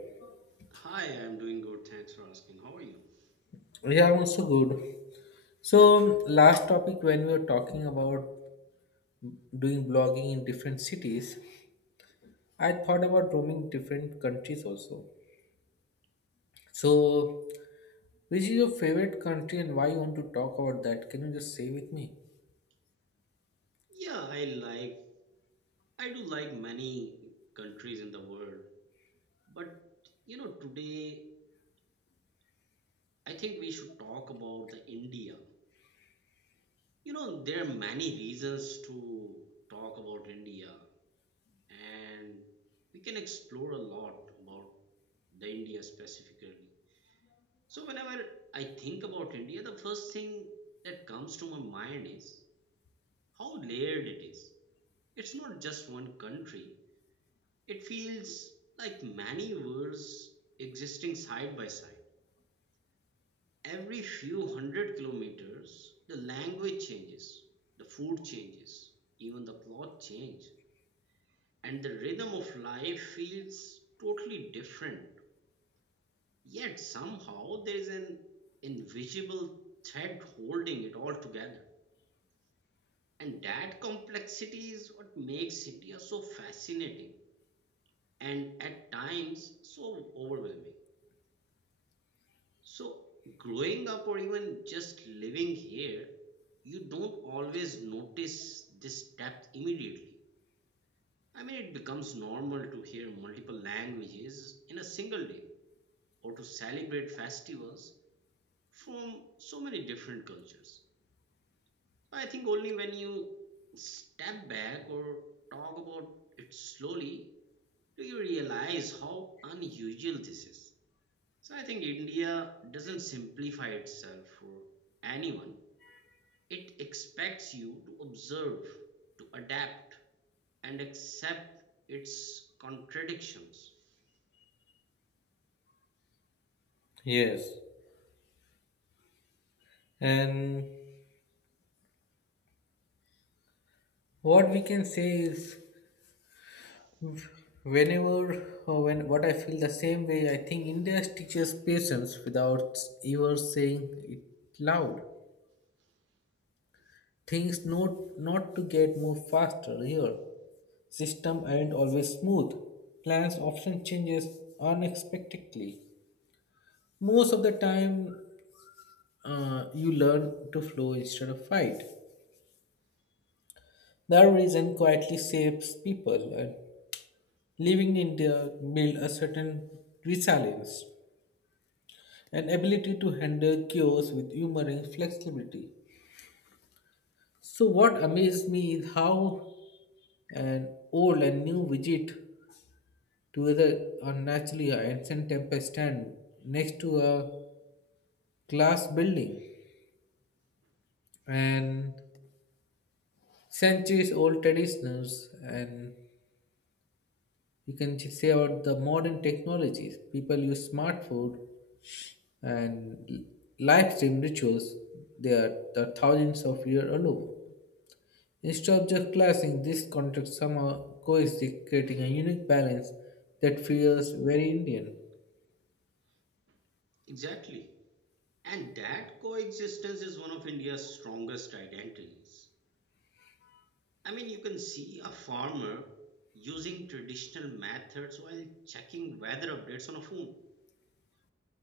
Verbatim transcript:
Hi, I'm doing good. Thanks for asking. How are you? Yeah, I'm also good. So last topic when we were talking about doing blogging in different cities, I thought about roaming different countries also. So which is your favorite country and why you want to talk about that? Can you just say with me? Yeah, I like I do like many countries in the world, but you know, today I think we should talk about the India. You know, there are many reasons to talk about India, and we can explore a lot about the India specifically. So whenever I think about India, the first thing that comes to my mind is how layered it is. It's not just one country. It feels like many worlds existing side by side. Every few hundred kilometers, the language changes, the food changes, even the cloth change, and the rhythm of life feels totally different. Yet somehow there is an invisible thread holding it all together. And that complexity is what makes India so fascinating and at times so overwhelming. So, growing up or even just living here, you don't always notice this depth immediately. I mean, it becomes normal to hear multiple languages in a single day or to celebrate festivals from so many different cultures. I think only when you step back or talk about it slowly do you realize how unusual this is. So I think India doesn't simplify itself for anyone. It expects you to observe, to adapt, and accept its contradictions. Yes. And what we can say is whenever or when what I feel the same way, I think India teaches patience without ever saying it loud. Things not not to get move faster here. System aren't always smooth. Plans often changes unexpectedly. Most of the time, uh, you learn to flow instead of fight. That reason quietly shapes people, and living in India build a certain resilience, an ability to handle chaos with humor and flexibility. So what amazed me is how an old and new visit together on naturally a ancient temple stand next to a glass building and centuries old traditions, and you can just say about the modern technologies. People use smartphone and live stream rituals. They are the thousands of years ago. Instead of just clashing, this context somehow coexist, creating a unique balance that feels very Indian. Exactly. And that coexistence is one of India's strongest identities. I mean, you can see a farmer using traditional methods while checking weather updates on a phone.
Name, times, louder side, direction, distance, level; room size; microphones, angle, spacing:
voice 1, 0.7-3.0 23.9-25.0 26.0-28.7 29.5-29.8 30.3-31.3 33.3-35.4 37.0-39.4 39.7-40.9 41.7-42.5 42.9-44.7 45.3-46.7 47.7-50.5 50.8-52.4 53.4-54.5 55.2-56.8 57.7-60.3 60.6-62.0 63.6-67.4 67.8-68.9 69.2-70.5 71.6-75.1 76.4-78.2 78.6-79.6 79.8-81.6 83.2-87.1 88.2-90.7 92.6-96.1 96.6-100.1 101.3-105.5 106.2-107.9 108.7-110.8 112.1-113.3 113.7-115.2 115.5-117.3 118.0-120.7 121.4-124.7 125.0-125.6 126.5-128.8 129.2-130.0 130.6-131.5 131.9-133.7 227.1-227.7 228.4-232.5 234.0-235.9 236.3-240.4, right 4 dB, 80° right, 0.6 m, -40 dB
voice 2, 3.8-4.8 5.6-8.3 9.2-11.3 12.6-15.0 16.8-17.3 18.3-22.1 137.1-137.4 140.0-140.7 144.2-145.5 146.5-146.7 147.0-147.3 147.6-148.4 148.7-154.2 154.6-155.0 157.3-160.2 160.9-162.5 163.1-164.3 164.6-165.3 165.5-165.7 167.0-168.2 169.2-171.8 174.1-176.5 177.6-179.6 180.0-180.8 182.3-185.7 187.6-189.4 190.3-190.7 190.9-192.1 193.3-196.1 196.4-197.3 198.5-199.4 201.3-201.9 203.5-205.9 207.8-211.4 211.9-212.1 212.4-213.2 213.6-214.7 215.2-217.2 218.4-220.8 221.1-222.8 223.4-224.9, left 4 dB, 55° left, 0.4 m, -27 dB
7.8 x 6.0 x 2.6 m
head